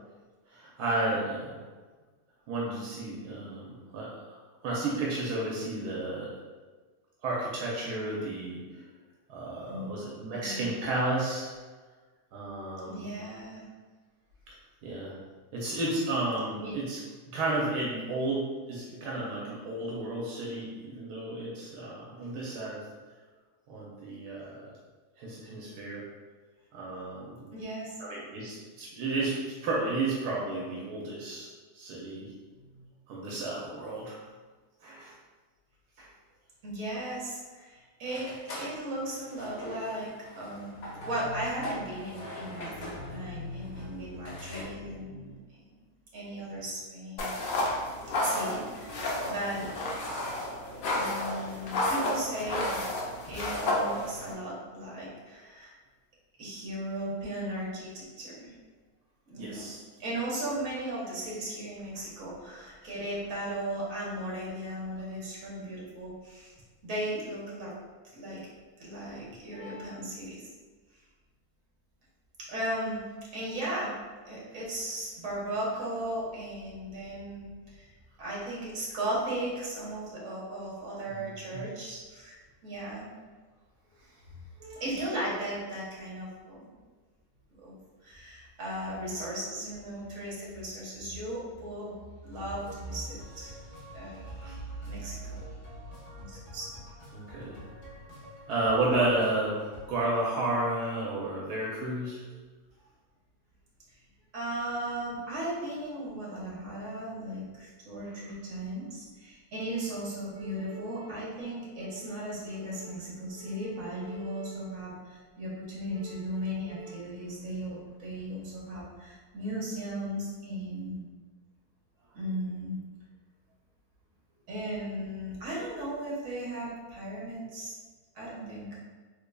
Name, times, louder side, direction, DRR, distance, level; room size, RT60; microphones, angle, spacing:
voice 1, 0.5-1.6 2.5-4.4 4.6-6.3 7.2-8.8 9.3-11.5 12.3-13.1 14.8-15.1 15.5-17.0 17.3-22.8 23.7-24.7 25.2-26.0 26.7-27.5 28.0-31.5 31.7-32.3 33.1-34.2 34.8-35.1 36.0-36.1 59.4-59.8 62.8-62.9 81.1-81.6 94.2-94.5 97.1-97.6 98.5-102.2, right 2 dB, 85° right, -4 dB, 1.2 m, -32 dB
voice 2, 10.3-10.7 12.8-13.6 16.6-16.7 27.5-28.0 32.5-32.8 36.6-45.4 45.6-45.8 46.1-47.3 48.2-49.7 50.9-52.8 53.2-55.7 56.4-58.5 59.3-59.7 60.0-66.5 66.8-67.7 68.1-68.4 68.8-70.4 72.5-73.0 73.3-73.9 74.2-77.9 78.2-82.4 82.6-83.0 84.6-86.7 87.5-87.8 88.0-92.0 92.2-93.6 93.9-94.3 94.8-95.4 96.1-96.7 104.3-121.0 122.1-122.8 124.5-127.8 128.1-128.7, right 1 dB, 60° right, -5 dB, 1.4 m, -36 dB
sound 1, 38.1-44.6, left 1 dB, 70° left, 1.2 m, -43 dB
sound 2, 47.2-54.4, left 1 dB, 85° left, 0.5 m, -31 dB
sound 3, 92.3-100.0, left 1 dB, 25° left, 0.8 m, -49 dB
3.7 x 3.2 x 2.2 m, 1.4 s
omnidirectional pair, 1.7 m